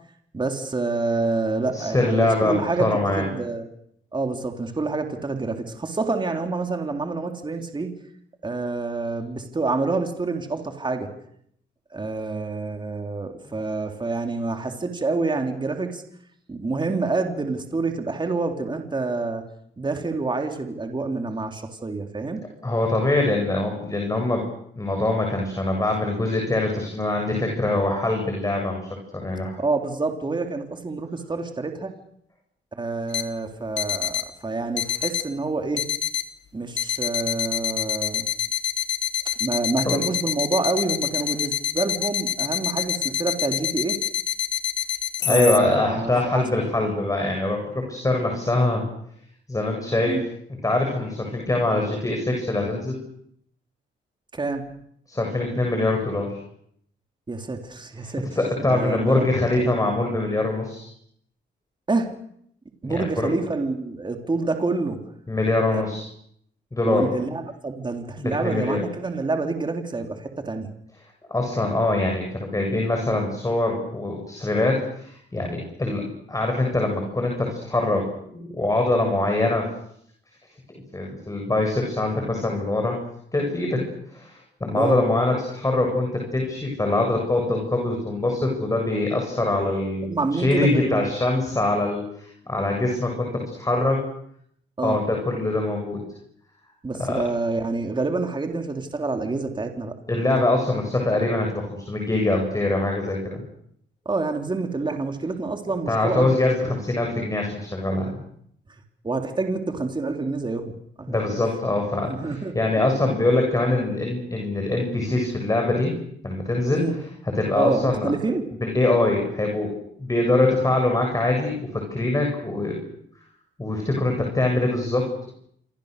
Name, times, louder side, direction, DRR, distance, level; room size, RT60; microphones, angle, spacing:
voice 1, 0.3-3.7 4.1-7.9 8.4-11.1 11.9-16.0 16.5-19.4 19.8-22.4 29.6-31.9 32.7-35.8 36.5-38.3 39.4-44.0 45.2-46.4 50.1-50.2 54.3-54.6 57.3-58.3 58.6-59.8 61.9-62.1 62.8-65.0 65.7-65.8 66.8-70.7 84.7-85.0 90.0-91.1 94.8-95.0 96.8-100.0 104.1-106.3 106.7-106.8 109.0-111.2 112.1-112.5 116.7-117.0 117.5-118.4, right 3 dB, 25° right, 4 dB, 3.4 m, -27 dB
voice 2, 1.7-3.3 22.6-24.4 24.8-28.8 29.1-29.6 39.9-40.0 45.2-48.8 49.5-50.2 50.6-53.0 55.1-56.4 58.4-60.9 62.8-63.3 65.3-66.1 66.7-67.1 68.2-68.8 71.3-76.0 76.3-79.7 80.9-83.0 83.3-83.8 84.1-94.1 94.8-96.0 97.1-97.3 100.1-103.4 105.9-108.2 111.1-115.9 116.2-116.8 117.3-118.1 118.6-119.7 120.0-122.8 123.6-125.1, left 2 dB, 15° left, 2 dB, 7.4 m, -23 dB
sound 1, 33.1-33.2 33.8-34.2 34.8-35.2 35.8-36.2 36.8-45.6, left 10 dB, 70° left, 1.8 m, -26 dB
28.0 x 25.0 x 6.8 m, 0.70 s
cardioid pair, 90°, 20 cm